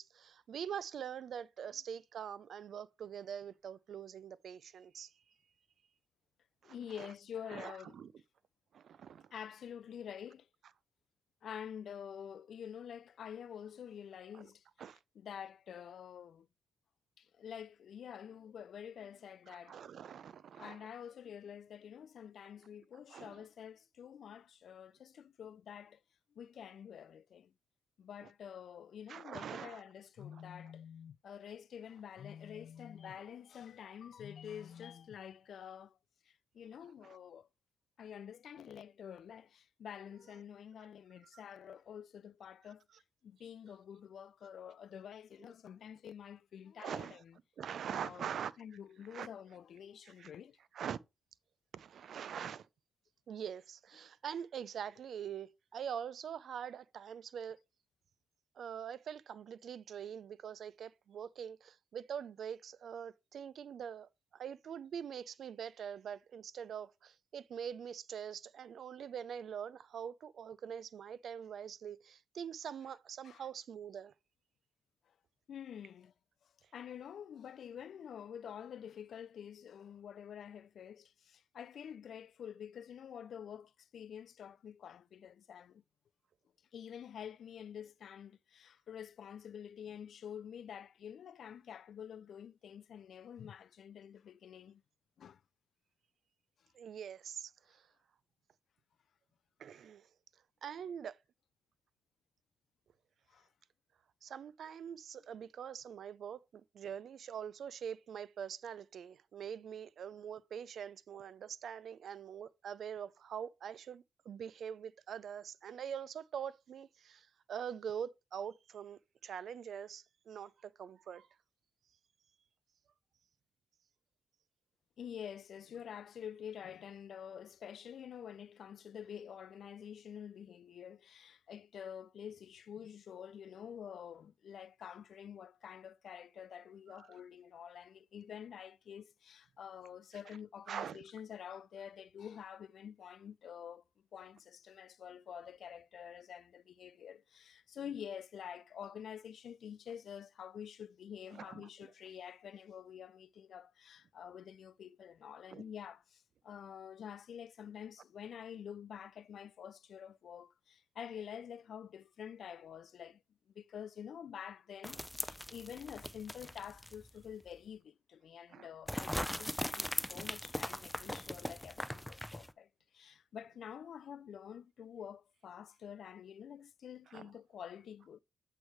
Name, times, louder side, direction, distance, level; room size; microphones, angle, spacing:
voice 1, 0.0-5.1 6.6-7.1 7.5-8.1 8.7-9.3 14.3-14.4 14.8-15.0 19.5-20.9 23.1-23.4 28.2-28.3 29.1-29.8 30.3-30.4 37.0-37.2 41.3-41.4 46.8-47.2 47.6-48.5 49.1-49.3 50.0-50.3 50.7-51.0 51.7-52.7 53.3-57.6 58.6-74.1 96.7-97.9 99.6-100.1 100.6-101.2 104.2-121.3 136.9-137.0 140.7-141.0 151.3-151.7 155.5-155.6 168.5-168.7 177.1-177.3, right 8 dB, 70° right, 0.4 m, -44 dB
voice 2, 6.6-8.0 9.3-10.5 11.4-14.6 15.2-16.5 17.2-19.8 20.5-26.0 26.3-27.5 28.0-36.0 36.3-37.5 38.0-42.9 43.2-47.3 47.9-48.3 48.6-50.6 73.2-73.5 75.5-76.1 76.7-85.8 86.7-94.8 95.2-95.4 103.3-103.5 125.0-143.8 144.1-163.2 163.6-178.2, left 8 dB, 70° left, 0.3 m, -48 dB
sound 1, 164.8-167.1 167.5-167.6 168.9-172.5, left 1 dB, 5° left, 0.5 m, -40 dB
7.9 x 3.3 x 4.6 m
supercardioid pair, 50°, 0 cm